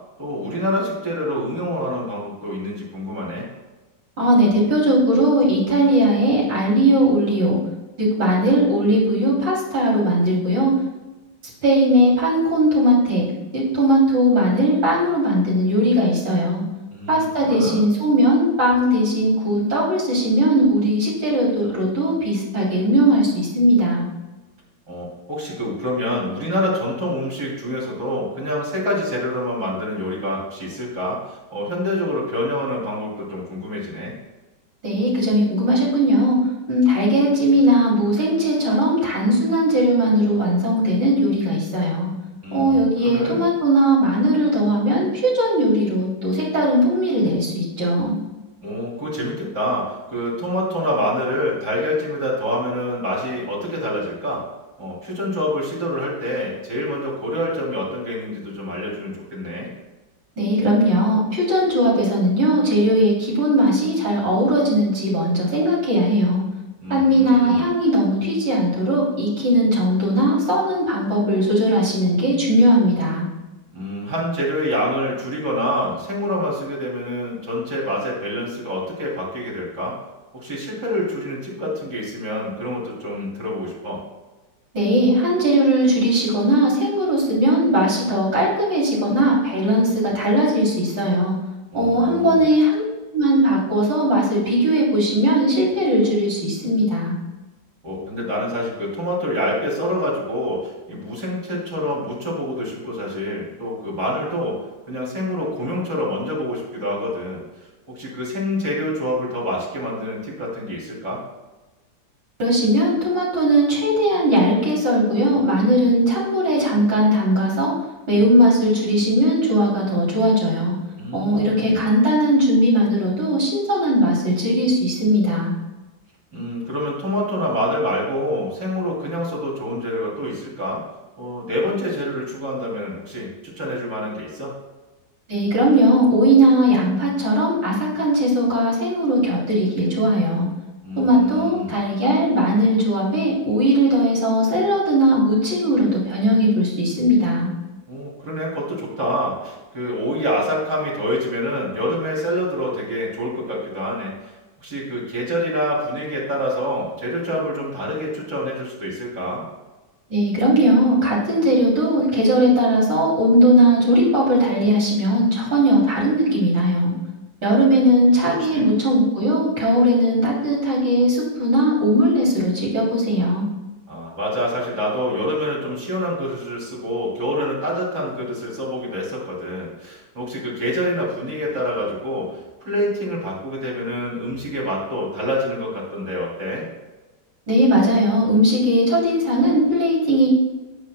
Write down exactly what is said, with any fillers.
또 우리나라 식재료로 응용하는 방법도 있는지 궁금하네. 아, 네. 대표적으로 이탈리아의 알리오 올리오, 즉 마늘, 올리브유, 파스타로 만들고요. 스페인의 판콘 토마테, 즉 토마토, 마늘, 빵으로 만드는 요리가 있어요. 음, 파스타 그렇구나. 대신 소면, 빵 대신 구, 떡을 쓰시면 우리 식재료로도 비슷하게 응용할 수 있습니다. 어, 혹시 그 그러면 우리나라 전통 음식 중에서도 그냥 세 가지 재료로만 만드는 요리가 혹시 있을까? 어, 현대적으로 변형하는 방법도 좀 궁금해지네. 네, 그 점이 궁금하셨군요. 음, 달걀찜이나 무 생채처럼 단순한 재료만으로 완성되는 요리가 있어요. 어, 음, 여기에 그래? 토마토나 마늘을 더하면 퓨전 요리로 또 색다른 풍미를 낼 수 있죠. 오, 그거 재밌겠다. 그 토마토나 마늘을 달걀찜에다 더하면은 맛이 어떻게 달라질까? 어, 퓨전 조합을 시도를 할 때 제일 먼저 고려할 점이 어떤 게 있는지도 좀 알려주면 좋겠네. 네, 그럼요. 퓨전 조합에서는요, 재료의 기본 맛이 잘 어우러지는지 먼저 생각해야 해요. 산미나 음, 향이 너무 튀지 않도록 익히는 정도나 써는 방법을 조절하시는 게 중요합니다. 음, 한 재료의 양을 줄이거나 생으로만 쓰게 되면은 전체 맛의 밸런스가 어떻게 바뀌게 될까? 혹시 실패를 줄이는 팁 같은 게 있으면 그런 것도 좀 들어보고 싶어. 네, 한 재료를 줄이시거나 생으로 쓰면 맛이 더 깔끔해지거나 밸런스가 달라질 수 있어요. 어, 한 오. 번에 한 가지만 바꿔서 맛을 비교해 보시면 실패를 줄일 수 있습니다. 어 근데 나는 사실 그 토마토를 얇게 썰어 가지고 이 무생채처럼 무쳐 보고도 싶고 사실 또 그 마늘도 그냥 생으로 고명처럼 얹어 보고 싶기도 하거든. 혹시 그 생재료 조합을 더 맛있게 만드는 팁 같은 게 있을까? 그러시면 토마토는 최대한 얇게 썰고요. 마늘은 찬물에 잠깐 담가서 매운맛을 줄이시면 조화가 더 좋아져요. 어, 이렇게 음. 간단한 준비만으로도 신선한 맛을 즐길 수 있습니다. 음 그러면 토마토나 마늘 말고 생으로 그냥 써도 좋은 재료가 또 있을까? 어 네 번째 재료를 추가한다면 혹시 추천해 줄 만한 게 있어? 네, 그럼요. 오이나 양파처럼 아삭한 채소가 생으로 곁들이기에 좋아요. 토마토, 음. 달걀, 마늘 조합에 오이를 더해서 샐러드나 무침으로도 변형해 볼 수 있습니다. 오 그러네. 그것도 좋다. 그 오이 아삭함이 더해지면은 여름에 샐러드로 되게 좋을 것 같기도 하네. 혹시 그 계절이나 분위기에 따라서 재료 조합을 좀 다르게 추천해 줄 수도 있을까? 네, 그럼요. 같은 재료도 계절에 따라서 온도나 조리법을 달리하시면 전혀 다른 느낌이 나요. 여름에는 차게 그렇지. 무쳐 먹고요. 겨울에는 따뜻하게 수프나 오믈렛으로 즐겨보세요. 아 맞아. 사실 나도 여름에는 좀 시원한 그릇을 쓰고 겨울에는 따뜻한 그릇을 써 보기도 했었거든. 혹시 그 계절이나 분위기에 따라 가지고 플레이팅을 바꾸게 되면은 음식의 맛도 달라지는 것 같던데 어때? 네, 맞아요. 음식의 첫인상은 플레이팅이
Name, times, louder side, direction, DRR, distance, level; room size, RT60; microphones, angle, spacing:
voice 1, 0.2-3.5 16.9-17.8 24.9-34.1 42.4-43.5 48.6-54.4 54.8-59.7 66.8-67.7 73.7-80.0 80.3-84.0 91.7-92.5 97.8-104.6 104.9-107.4 107.9-111.2 121.0-121.9 126.3-130.8 131.2-134.5 140.8-141.8 147.9-154.3 154.6-159.4 168.2-168.7 173.9-186.7, left 1 dB, 60° right, -5 dB, 4.0 m, -26 dB
voice 2, 4.2-7.6 8.0-10.7 11.6-13.3 13.5-16.6 17.1-24.1 34.8-36.4 36.7-42.1 42.5-48.1 60.4-66.4 66.9-73.3 84.7-91.4 91.7-92.8 93.1-97.1 112.4-117.7 118.1-120.8 121.1-125.5 135.3-140.5 141.0-147.5 160.1-166.9 167.4-173.4 187.5-190.3, equal, 75° right, -5 dB, 4.2 m, -18 dB
12.0 x 9.9 x 2.4 m, 1.1 s
omnidirectional pair, 2.1 m